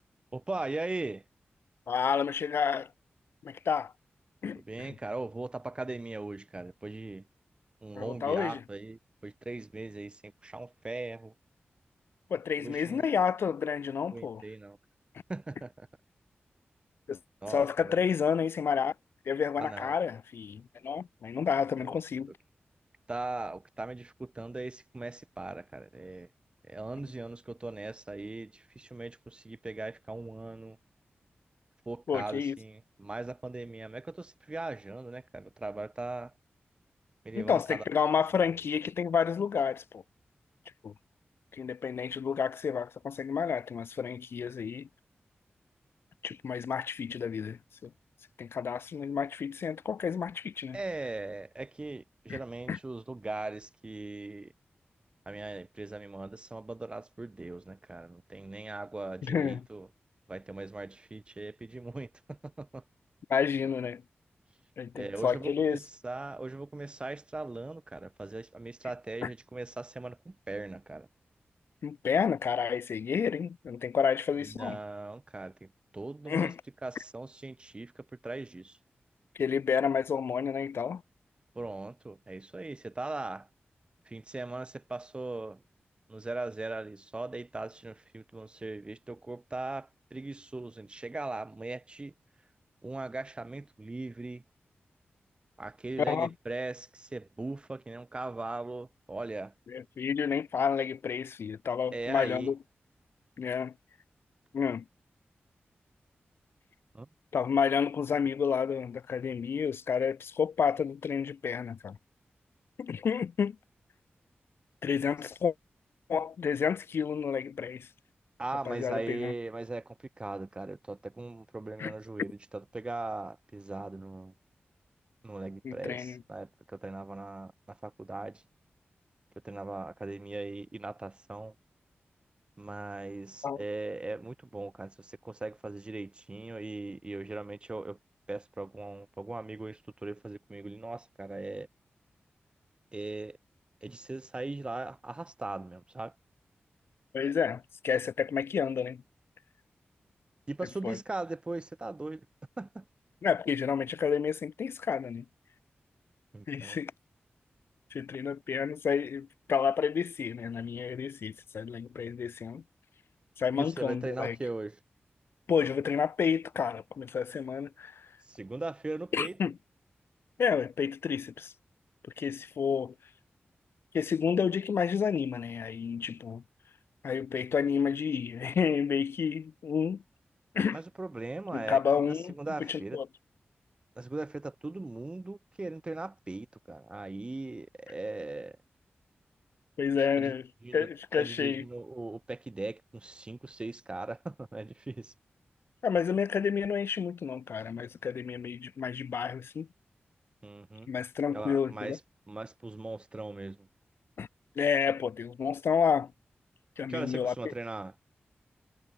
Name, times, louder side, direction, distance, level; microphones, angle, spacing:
voice 1, 0.3-1.2 4.6-7.3 7.8-11.3 12.6-13.1 14.1-14.8 15.3-15.9 17.4-18.0 19.6-20.0 21.8-22.0 23.1-26.3 26.7-30.8 31.9-36.3 37.2-37.8 50.7-54.5 55.3-59.9 60.3-62.8 64.9-71.1 74.5-76.5 76.8-78.8 81.5-83.5 84.1-85.6 86.1-92.1 92.8-94.4 95.6-99.5 101.9-102.5 106.9-107.1 118.4-124.3 125.2-128.4 129.4-131.6 132.6-138.0 138.3-141.7 142.9-143.4 143.8-146.1 150.5-152.3 152.6-152.8 156.3-156.8 163.6-164.8 168.2-169.4 180.7-183.0 184.0-188.6 190.2-190.3 190.6-190.9 191.2-195.1 200.4-200.9 201.3-202.0 202.3-203.7 206.9-207.9, right 2 dB, 25° right, 2.1 m, -39 dB
voice 2, 1.9-2.9 3.4-3.9 4.4-4.9 8.0-8.6 12.3-14.4 17.1-17.2 17.5-18.9 19.3-22.3 32.1-32.6 37.4-40.0 40.8-40.9 41.5-44.9 46.2-47.9 48.4-50.8 52.3-52.4 52.7-52.8 59.3-59.6 63.3-64.0 64.8-65.8 69.2-69.3 71.8-74.8 76.3-76.6 79.4-81.0 96.0-96.3 99.7-102.6 103.4-103.7 104.5-104.8 107.3-112.0 112.8-113.6 114.8-115.5 116.1-117.9 118.7-119.3 121.8-121.9 125.6-126.2 133.4-133.6 147.1-149.0 150.8-151.0 153.2-155.2 156.5-156.9 157.9-162.6 163.4-164.4 165.5-168.1 169.1-169.5 170.4-171.5 172.2-172.9 173.9-176.4 177.0-180.0 180.5-180.8 181.5-182.3 182.7-183.1 189.8-190.5 190.7-191.6 195.8-199.7 200.9-202.0 204.2-204.3 204.6-206.1 206.8-207.5, left 7 dB, 70° left, 0.3 m, -30 dB
wide cardioid pair, 120°, 4 cm